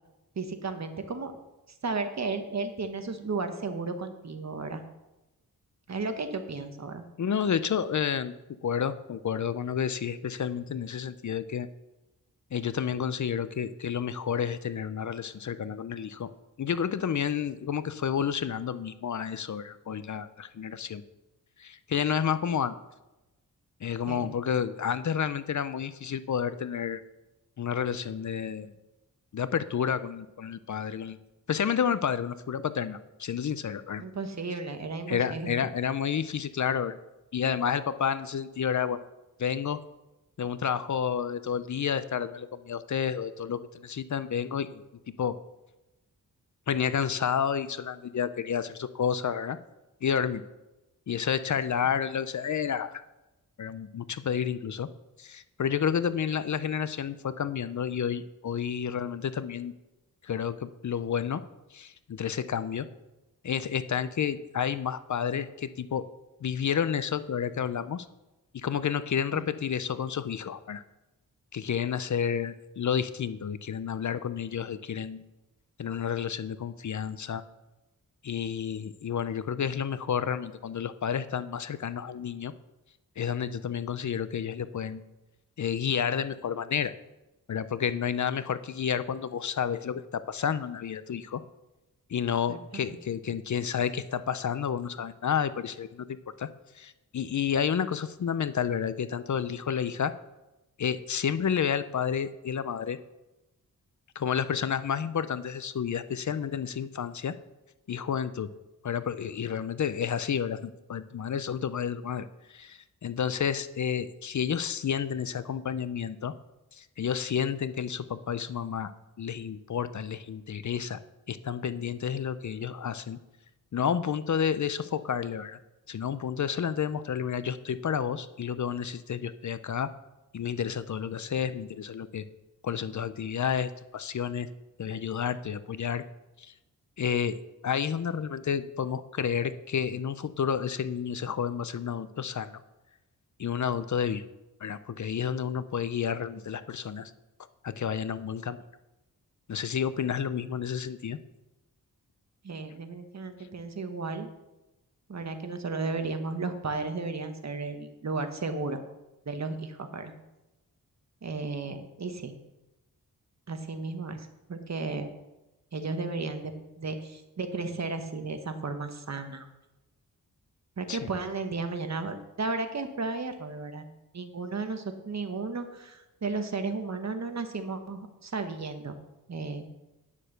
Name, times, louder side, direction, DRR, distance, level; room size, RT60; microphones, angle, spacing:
voice 1, 0.4-1.3 1.8-4.8 5.9-7.1 24.1-24.3 34.0-35.6 69.3-69.5 92.5-93.0 152.4-154.3 155.1-158.8 159.3-160.1 161.2-162.3 163.5-165.1 165.7-169.5 170.8-173.9 174.1-179.0 179.3-179.7, right 3 dB, 50° right, 7 dB, 1.2 m, -34 dB
voice 2, 7.2-8.3 8.6-11.7 12.5-16.3 16.6-21.0 21.6-22.8 23.8-27.0 27.6-28.7 29.3-31.2 31.5-34.0 35.1-37.0 37.3-39.0 39.4-39.8 40.4-44.8 45.2-45.4 46.7-49.6 50.0-50.4 51.1-53.0 53.6-54.9 55.2-59.7 60.2-61.4 61.7-62.9 63.4-66.0 66.4-68.1 68.5-70.8 71.5-75.2 75.8-77.4 78.2-82.5 83.2-85.0 85.6-86.9 87.5-91.4 92.1-96.5 96.7-100.1 100.8-103.0 104.2-107.3 107.9-108.5 108.8-116.3 116.7-118.9 119.2-121.0 121.3-123.2 123.7-125.6 125.9-129.9 130.3-132.2 132.6-134.5 134.8-136.0 136.4-136.5 137.0-137.4 137.6-142.6 143.4-144.2 144.6-147.1 147.6-148.6 149.5-151.2 170.9-171.1, left 8 dB, 55° left, 14 dB, 0.6 m, -30 dB
9.8 x 6.5 x 6.7 m, 1.0 s
wide cardioid pair, 90°, 35 cm